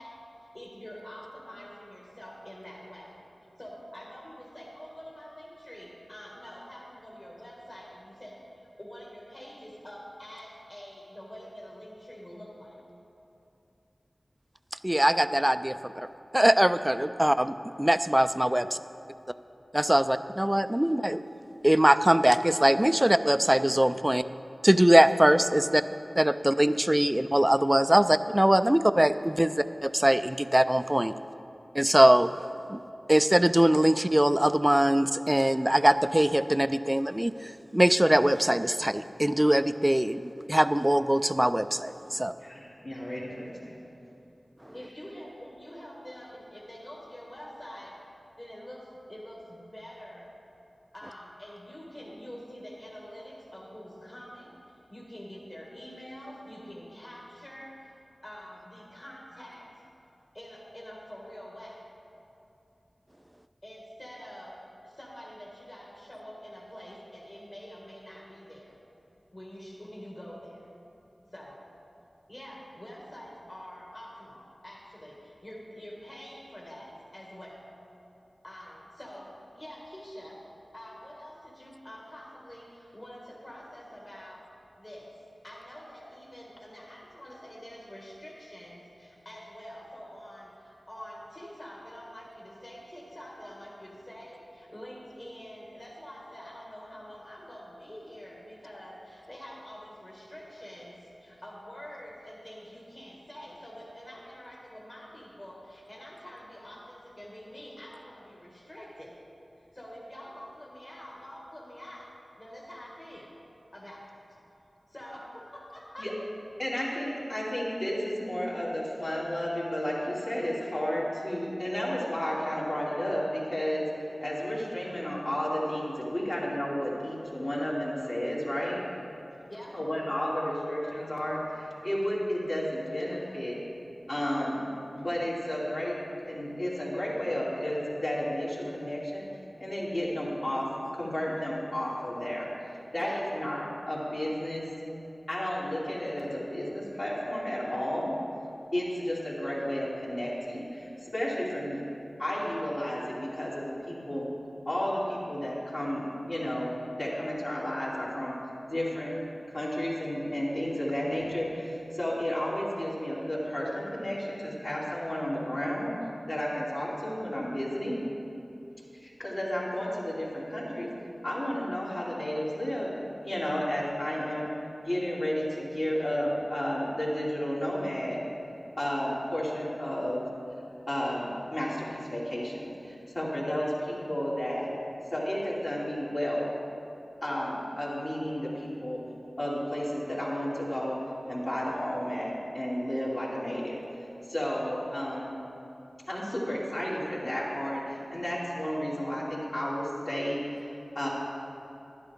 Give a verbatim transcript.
if you're optimizing yourself in that way. So I know people say, oh, go to my link tree. Um, no, have them go to your website and you set one of your pages up as a the way that a link tree will look like. Yeah, I got that idea from Erica. Um, maximize my website. That's why I was like, you know what? Let me like, in my comeback, it's like make sure that website is on point. To do that first is that set up the link tree and all the other ones. I was like, you know what? Let me go back and visit that website and get that on point. And so instead of doing the link tree, all the other ones, and I got the PayHip and everything, let me make sure that website is tight and do everything. Have them all go to my website. So yeah, ready for it. If you have, if you help them, if they go to your website, then it looks it looks better, um, and you can you'll see the analytics of who's coming. You can get their emails. You can capture um, the contact in a, in a for real way. Instead of somebody that you got to show up in a place and it may or may not be there when you when you go there. So yeah, websites are optimal. Actually, you're you're paying for that as well. Um, so yeah, Keisha, uh, what else did you uh, possibly wanted to process about this? I know that even, and I just want to say there's restrictions as well. So on on TikTok, they don't like you to say TikTok, they don't like you to say LinkedIn. That's why I said I don't know how long I'm going to be here because they have all these restrictions of words and things you can't say. So when, when I'm interacting with my people and I'm trying to be authentic and be me, I don't want to be restricted. So if y'all gonna put me out, don't put me out. Then that's how I feel about it. So yeah, and I think I think this is more of the fun of it, but like you said, it's hard to, and that was why I kind of brought it up because as we're streaming on all the things, and we got to know what each one of them says, right? Yeah. Or what all the restrictions are. It would it doesn't benefit, um, but it's a great and it's a great way of just that initial connection, and then getting them off, converting them off of there. That is not a business. I don't look at it as a business platform at all. It's just a great way of connecting, especially for me. I utilize it because of the people, all the people that come, you know, that come into our lives are from different countries and, and things of that nature. So it always gives me a good personal connection to have someone on the ground that I can talk to when I'm visiting. Because as I'm going to the different countries, I want to know how the natives live, you know, as I am getting ready to gear up um, the digital nomad uh, portion of uh, Masterpiece Vacations. So for those people that, so it has done me well um, of meeting the people of the places that I want to go and buy the home at and live like a native. So um, I'm super excited for that part. And that's one reason why I think I will stay uh,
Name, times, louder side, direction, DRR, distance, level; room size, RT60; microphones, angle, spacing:
voice 1, 0.0-3.3 3.6-12.8 44.7-48.1 48.4-50.4 50.9-57.9 58.2-59.8 60.3-61.9 63.6-68.8 69.3-70.7 71.3-71.7 72.3-77.8 78.4-84.5 84.8-109.2 109.6-113.4 113.7-114.3 114.9-116.2 129.5-129.9 143.0-143.3 168.9-169.0, equal, 40° left, -4 dB, 1.8 m, -46 dB
voice 2, 14.8-16.1 16.3-18.7 19.7-21.2 21.6-24.2 24.6-25.8 26.2-31.1 31.7-32.3 32.7-32.8 33.1-42.3, right 1 dB, 15° right, 12 dB, 0.3 m, -22 dB
voice 3, 42.4-43.7 116.0-116.1 116.6-128.8 129.7-133.6 134.1-134.6 134.9-136.0 136.3-139.2 139.6-140.7 140.9-142.5 142.9-144.6 145.3-148.1 148.7-151.8 152.2-154.3 154.7-158.3 158.7-159.1 159.5-165.9 166.3-168.0 168.9-170.9 171.2-172.9 173.2-174.5 174.8-178.2 178.8-180.2 180.9-184.7 185.1-186.5 187.2-189.0 189.4-191.0 191.3-193.8 194.3-195.3 196.1-201.1, equal, 60° left, -7 dB, 2.7 m, -32 dB
12.0 x 11.0 x 3.5 m, 2.8 s
wide cardioid pair, 50°, 0 cm